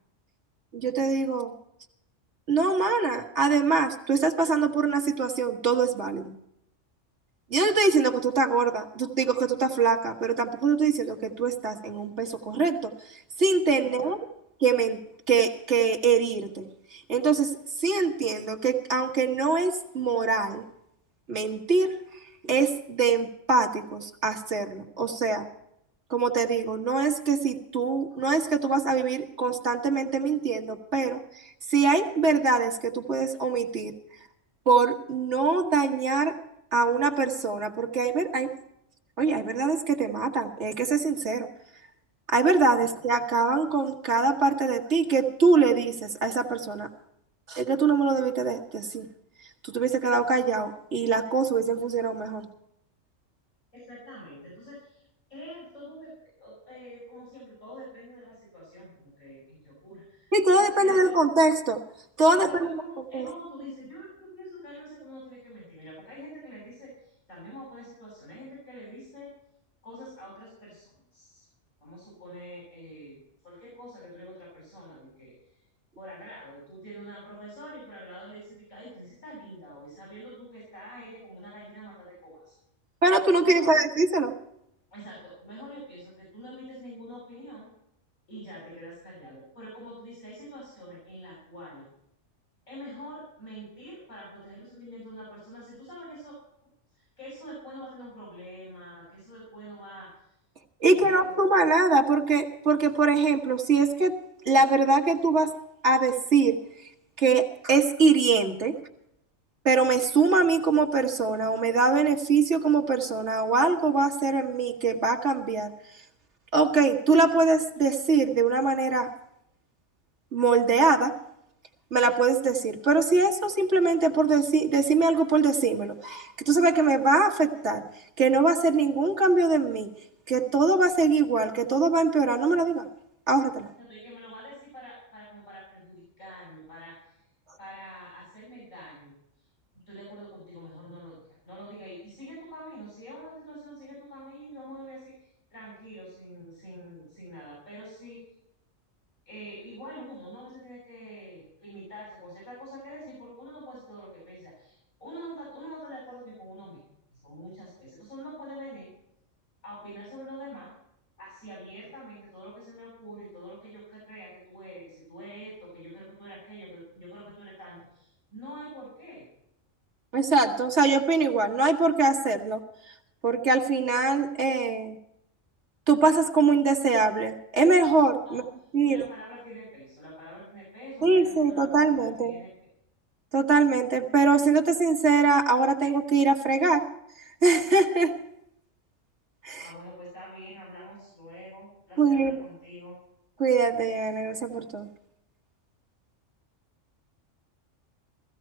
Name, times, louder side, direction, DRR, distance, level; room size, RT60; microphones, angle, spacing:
voice 1, 0.7-1.5 2.5-6.3 7.5-12.9 13.4-14.2 14.6-15.0 15.3-20.6 21.3-22.0 22.4-25.5 26.1-31.2 31.7-33.9 34.7-36.4 36.7-38.5 39.2-41.5 42.3-46.9 47.5-49.1 49.6-52.5 60.3-61.8 62.2-62.5 63.1-63.3 83.0-84.3 100.8-104.2 104.5-105.5 105.8-106.6 107.2-108.8 109.7-115.7 116.5-119.1 120.3-121.1 121.9-127.8 128.2-129.9 130.3-132.9 133.3-133.7 170.1-172.6 173.2-175.0 175.9-178.4 178.7-179.0 181.0-182.4 183.3-186.9 187.4-188.2 189.4-189.7 192.0-192.4 193.4-194.9, right 4 dB, 60° right, 3 dB, 1.8 m, -23 dB
voice 2, 13.8-14.1 42.7-43.0 53.7-55.0 55.3-61.1 62.3-69.3 69.8-71.5 71.8-73.2 73.4-75.3 76.0-82.5 83.4-83.8 84.9-87.7 88.3-91.9 92.7-96.4 96.9-100.3 100.8-101.5 133.8-137.2 137.6-139.5 139.7-148.2 149.3-156.8 157.2-158.9 159.6-160.7 161.2-169.2 178.2-182.5 189.6-193.0, equal, 80° left, -6 dB, 7.9 m, -45 dB
16.0 x 16.0 x 4.6 m, 0.77 s
omnidirectional pair, 1.3 m